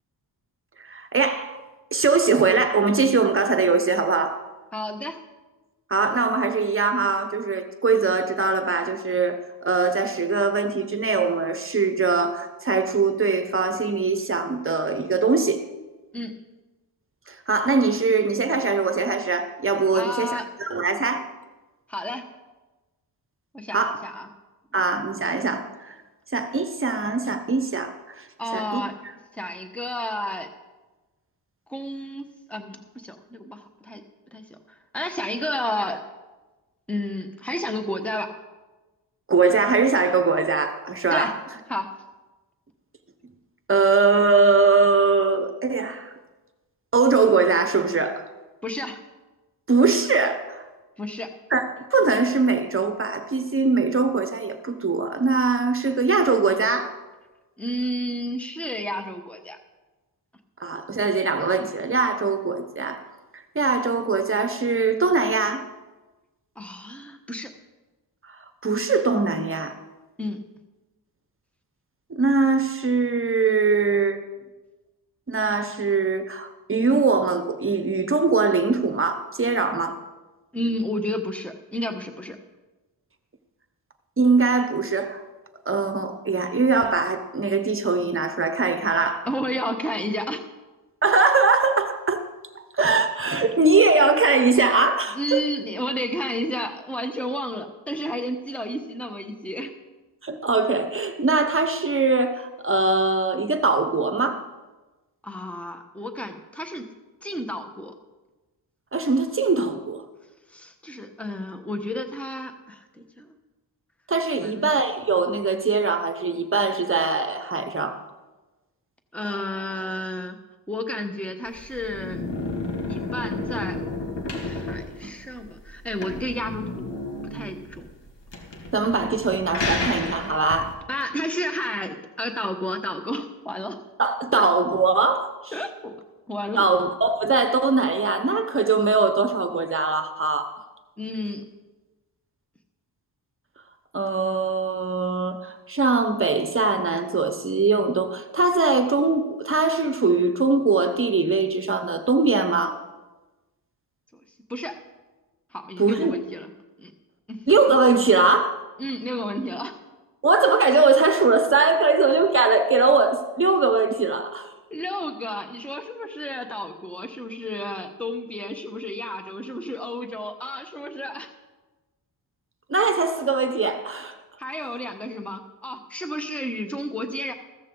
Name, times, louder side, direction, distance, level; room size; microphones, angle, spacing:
voice 1, 0.9-1.6 1.9-4.4 5.9-15.6 17.3-21.2 23.7-24.0 24.7-25.9 26.3-28.2 28.5-28.8 39.3-41.4 43.7-46.1 46.9-48.3 49.7-50.6 51.5-56.9 60.6-63.0 63.5-65.6 68.6-69.7 72.1-74.2 75.3-80.0 84.2-85.2 85.7-89.3 91.0-92.2 92.7-95.4 100.2-104.4 108.9-110.0 114.1-118.0 125.0-125.1 128.7-130.7 134.0-135.5 136.6-140.5 143.9-152.8 155.8-156.2 157.5-158.6 160.2-164.5 172.7-174.1, right 4 dB, 30° right, 1.0 m, -21 dB
voice 2, 4.7-5.2 16.1-16.3 19.9-20.5 21.9-22.2 23.5-24.3 24.7-24.8 28.4-29.0 29.3-30.5 31.7-34.0 34.3-36.0 36.9-38.3 41.1-41.3 41.7-41.9 48.6-49.0 51.0-51.3 57.6-59.6 66.6-67.5 70.2-70.4 80.5-82.4 89.2-90.4 95.1-99.7 105.2-106.8 107.2-107.9 110.5-113.3 114.4-114.7 119.1-120.4 120.7-122.2 122.8-123.8 124.4-126.9 127.2-127.9 130.9-133.8 134.3-134.5 135.5-136.0 136.3-136.7 141.0-141.4 154.1-154.2 154.5-154.8 155.5-156.5 156.8-156.9 157.3-157.4 158.8-159.8 164.7-171.3 174.4-177.3, left 1 dB, 5° left, 1.1 m, -31 dB
sound 1, 121.5-130.7, left 2 dB, 90° left, 2.3 m, -31 dB
15.0 x 14.0 x 3.9 m
wide cardioid pair, 135°, 42 cm